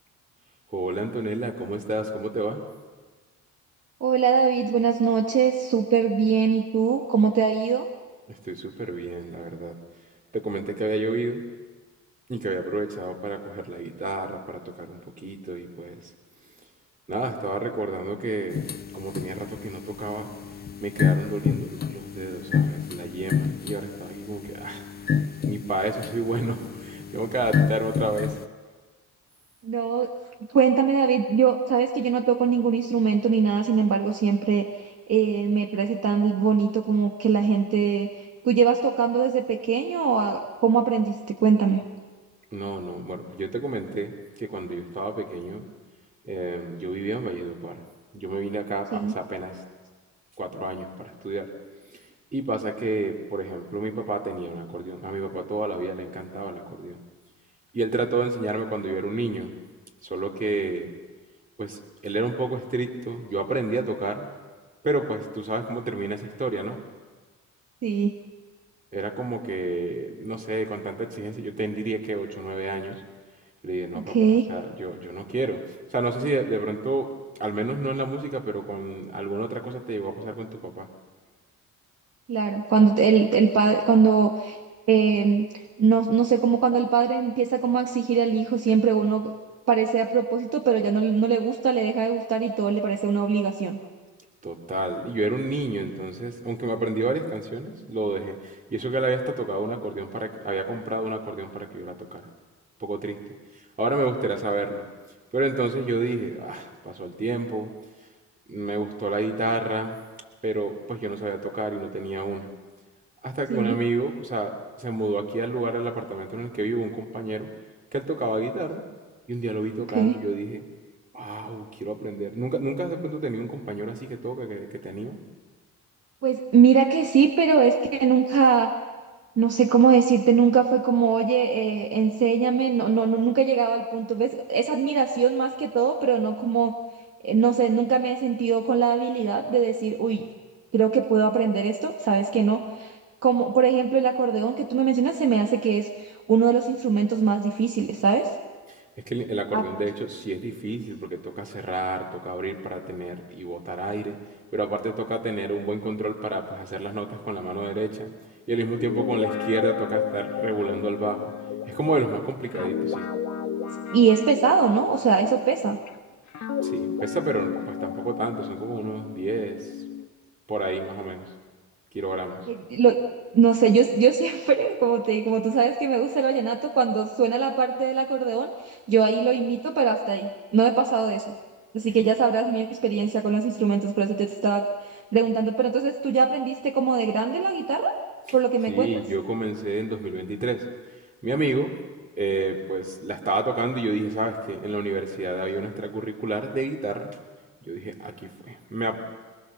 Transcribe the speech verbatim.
Hola Antonella, ¿cómo estás? ¿Cómo te va? Hola David, buenas noches, súper bien. ¿Y tú? ¿Cómo te ha ido? Estoy súper bien, la verdad. Te comenté que había llovido y que había aprovechado para coger la guitarra, para tocar un poquito y pues nada, estaba recordando que como tenía rato que no tocaba, me quedaron doliendo los dedos, ¿sabes? La yema y ahora estaba aquí como que, ah, ni para eso soy bueno, tengo que adaptarme otra vez. No, cuéntame David, yo, sabes que yo no toco ningún instrumento ni nada, sin embargo, siempre eh, me parece tan bonito como que la gente, ¿tú llevas tocando desde pequeño o a- cómo aprendiste? Cuéntame. No, no, bueno, yo te comenté que cuando yo estaba pequeño, eh, yo vivía en Valledupar. Yo me vine acá hace Sí, apenas cuatro años para estudiar. Y pasa que, por ejemplo, mi papá tenía un acordeón. A mi papá toda la vida le encantaba el acordeón. Y él trató de enseñarme cuando yo era un niño. Solo que, pues, él era un poco estricto. Yo aprendí a tocar, pero pues tú sabes cómo termina esa historia, ¿no? sí. Era como que, no sé, con tanta exigencia, yo tendría que ocho o nueve años. Le dije, no, Ok. papá, o sea, yo, yo no quiero. O sea, no sé si de, de pronto, al menos no en la música, pero con alguna otra cosa te llegó a pasar con tu papá. Claro, cuando te- el, el padre, cuando eh, no, no sé, como cuando el padre empieza como a exigir al hijo, siempre uno parece a propósito, pero ya no, no le gusta, le deja de gustar y todo le parece una obligación. Total. Y yo era un niño, entonces, aunque me aprendí varias canciones, lo dejé. Y eso que él había hasta tocado un acordeón para, que- había comprado un acordeón para que yo la tocara. Un poco triste. Ahora me gustaría saberlo. Pero entonces yo dije, ah, pasó el tiempo, me gustó la guitarra, pero pues yo no sabía tocar y no tenía una. Hasta que un Sí, amigo, o sea, se mudó aquí al lugar, al apartamento en el que vivo, un compañero, que él tocaba guitarra. Y un día lo vi ok. tocando y yo dije, wow, quiero aprender. ¿Nunca, nunca de pronto tenido un compañero así que toca, que, que te anima? Pues mira que sí, pero es que nunca, no sé cómo decirte, nunca fue como, oye, eh, enséñame, no, no, no, nunca he llegado al punto, ¿ves? Es admiración más que todo, pero no como, eh, no sé, nunca me he sentido con la habilidad de decir, uy, creo que puedo aprender esto, sabes que no. Como por ejemplo el acordeón que tú me mencionas, se me hace que es uno de los instrumentos más difíciles, ¿sabes? Es que el, el acordeón de Ah, hecho sí es difícil porque toca cerrar, toca abrir para tener y botar aire, pero aparte toca tener un buen control para pues, hacer las notas con la mano derecha y al mismo tiempo con la izquierda toca estar regulando el bajo. Es como de los más complicaditos, sí. y es pesado, ¿no? O sea, eso pesa. Sí, pesa, pero pues tampoco tanto, son como unos diez por ahí más o menos, kilogramos. Eh, Lo- no sé, yo, yo siempre, como te, como tú sabes que me gusta el vallenato, cuando suena la parte del acordeón, yo ahí lo imito, pero hasta ahí. No he pasado de eso. Así que ya sabrás mi experiencia con los instrumentos, por eso te estaba preguntando. Pero entonces, ¿tú ya aprendiste como de grande la guitarra? Por lo que me Sí, cuentas. yo comencé en dos mil veintitrés. Mi amigo, eh, pues la estaba tocando y yo dije, ¿sabes qué? En la universidad había una extracurricular de guitarra. Yo dije, aquí fue. Me ap-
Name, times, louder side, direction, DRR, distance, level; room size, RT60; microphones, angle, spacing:
voice 1, 0.7-2.6 8.3-9.8 10.3-11.4 12.3-16.1 17.1-18.6 18.9-20.3 20.8-24.8 25.5-28.3 42.5-45.6 46.2-47.8 48.1-49.6 50.4-51.5 52.3-57.0 57.7-59.6 60.0-60.9 61.6-64.3 64.8-66.8 68.9-73.0 73.6-75.6 75.9-77.1 77.4-80.9 94.4-102.2 102.8-103.2 103.8-104.8 105.3-107.7 108.5-110.0 110.4-112.5 113.2-117.5 117.9-118.8 119.3-120.6 121.1-125.2 148.7-154.2 154.5-158.1 158.5-161.3 161.7-163.1 166.6-169.7 170.5-171.3 171.9-172.4 181.9-182.0 188.7-190.6 191.2-191.7 192.2-197.1 197.6-199.0, right 2 dB, 25° right, 3 dB, 3.1 m, -29 dB
voice 2, 4.0-7.9 29.6-30.1 30.5-41.8 48.9-49.1 67.8-68.1 73.9-74.5 82.3-84.6 84.9-85.5 85.8-89.3 89.7-93.8 113.5-113.8 119.8-120.1 126.2-128.7 129.4-136.8 137.2-140.3 140.7-143.0 143.2-148.4 149.5-149.7 163.9-165.8 172.5-173.0 173.3-181.3 181.7-188.0 188.3-188.9, right 6 dB, 55° right, 4 dB, 1.5 m, -21 dB
sound 1, 18.5-28.5, left 7 dB, 30° left, 0.6 m, -29 dB
Guitar, 158.7-165.9 166.3-170.1, left 9 dB, 70° left, 1.5 m, -31 dB
23.5 x 20.5 x 6.9 m, 1.3 s
cardioid pair, 90°, 30 cm